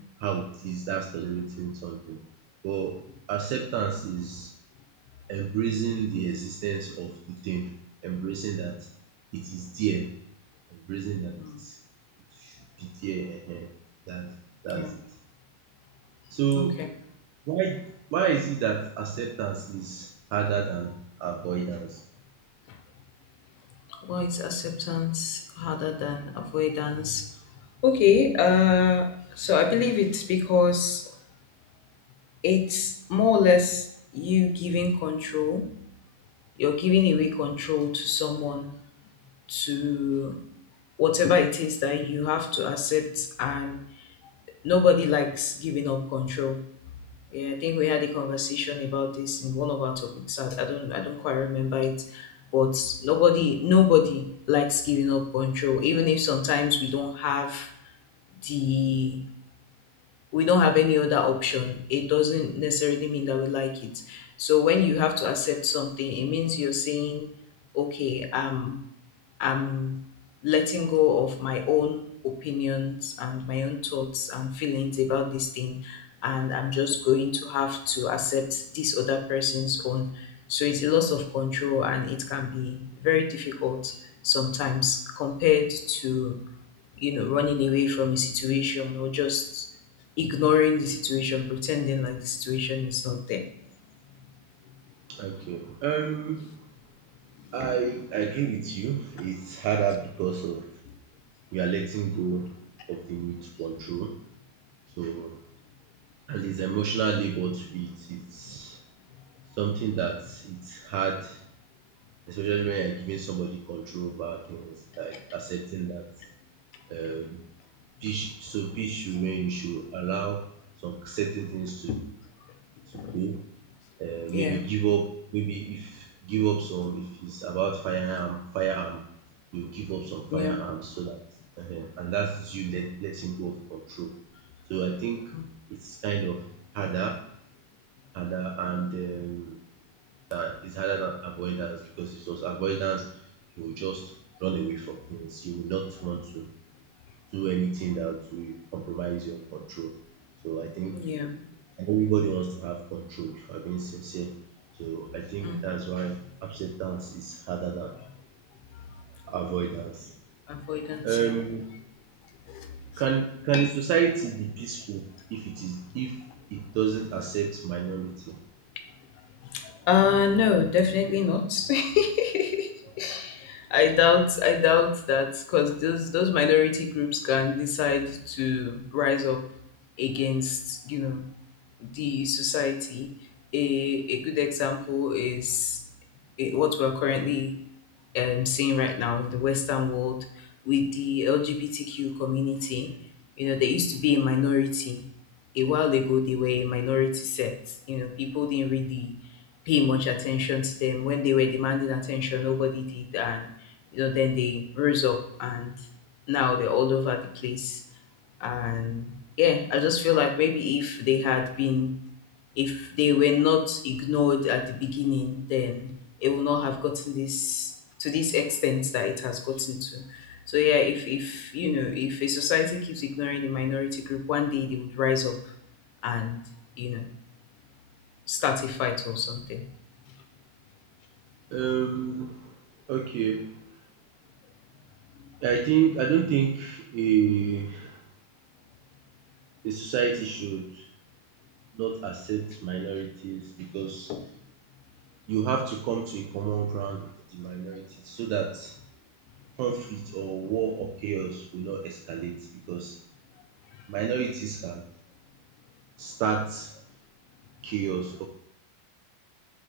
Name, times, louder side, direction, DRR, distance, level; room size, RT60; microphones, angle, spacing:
voice 1, 0.2-2.2 2.6-3.0 3.3-4.5 5.3-7.7 8.0-8.9 9.3-10.1 10.7-11.8 12.4-13.7 14.1-14.3 14.6-14.9 16.3-16.8 17.5-17.8 18.1-20.9 21.2-22.0 95.1-96.6 97.5-100.6 101.5-102.5 102.9-104.2 105.0-105.3 106.3-108.8 109.6-111.4 112.3-116.1 116.9-117.4 118.0-120.4 120.8-122.0 122.9-123.4 124.0-129.0 129.5-131.2 131.6-134.1 134.7-135.3 135.7-136.4 136.7-137.2 138.1-139.6 140.3-143.1 143.6-144.1 144.4-146.5 147.3-149.9 150.4-151.0 151.8-154.3 154.8-157.9 159.3-160.1 161.0-161.6 163.0-165.1 165.3-166.2 166.5-168.4 231.5-232.6 232.9-233.6 235.4-238.0 239.6-240.9 241.7-244.1 245.3-248.7 249.6-252.4 252.7-253.0 253.9-254.8 256.0-256.7 257.6-258.3, right 8 dB, 90° right, 3 dB, 2.4 m, -30 dB
voice 2, 16.5-16.9 22.7-22.8 23.9-27.3 27.8-31.0 32.4-33.9 34.1-35.7 36.6-38.7 39.5-40.4 41.0-44.1 44.6-46.6 47.3-57.7 58.4-59.2 60.3-67.3 67.7-68.8 69.4-70.0 70.4-84.0 84.2-86.4 87.0-89.7 90.2-93.4 97.5-97.7 115.1-115.2 121.9-122.0 122.9-123.2 124.3-124.6 130.3-130.6 135.3-135.4 150.9-151.4 155.4-155.6 160.5-161.4 162.5-162.7 163.5-163.7 169.4-179.4 180.0-181.2 181.8-183.1 183.5-185.8 186.4-187.6 188.2-192.9 193.4-195.0 195.6-197.5 197.9-199.1 199.7-203.5 203.9-205.9 206.3-207.8 208.4-209.1 209.4-211.9 212.6-215.9 216.2-217.7 218.0-225.3 226.0-226.4 226.8-227.1 228.3-229.6 244.1-244.2 253.7-253.8, left 8 dB, 90° left, 6 dB, 3.1 m, -26 dB
7.8 x 4.8 x 3.1 m, 0.73 s
omnidirectional pair, 5.4 m